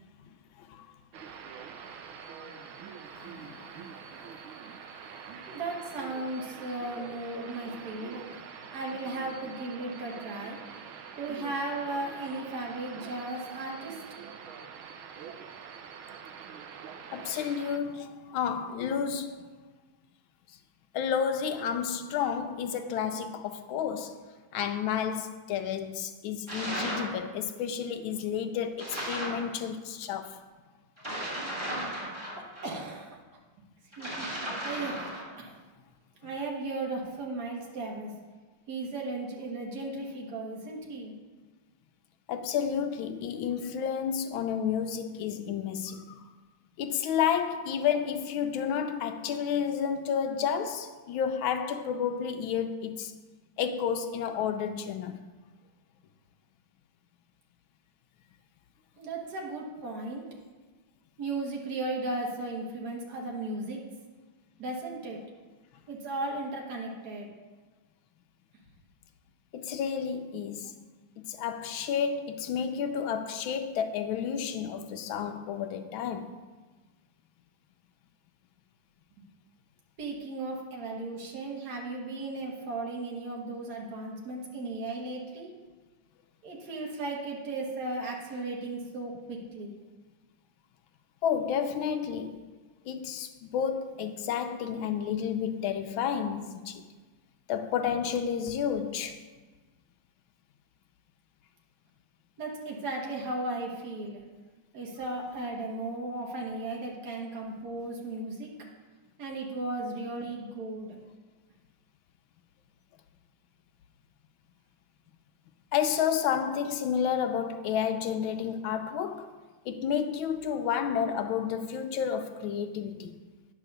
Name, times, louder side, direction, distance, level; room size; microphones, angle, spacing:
sound 1, 1.1-17.8, right 7 dB, 80° right, 1.5 m, -45 dB
voice 1, 3.2-3.9 17.1-19.5 20.9-24.3 24.5-30.4 42.3-46.3 46.8-53.1 53.6-55.3 69.5-70.7 71.2-76.4 91.2-92.4 92.9-96.9 97.5-99.2 115.7-119.3 119.6-123.2, left 8 dB, 80° left, 1.3 m, -31 dB
voice 2, 5.5-8.2 8.7-10.6 11.2-14.0 32.3-33.2 34.0-34.3 34.6-35.1 35.4-35.6 36.2-38.1 38.7-41.1 59.0-60.2 61.2-63.8 64.6-65.2 65.9-67.3 80.0-85.5 86.4-89.7 102.4-104.2 104.7-108.5 109.2-111.0, right 2 dB, 50° right, 1.8 m, -36 dB
sound 2, 26.5-27.2 28.8-29.5 31.0-32.7 33.9-35.3, right 1 dB, 10° right, 3.1 m, -35 dB
10.0 x 4.1 x 6.6 m
omnidirectional pair, 2.3 m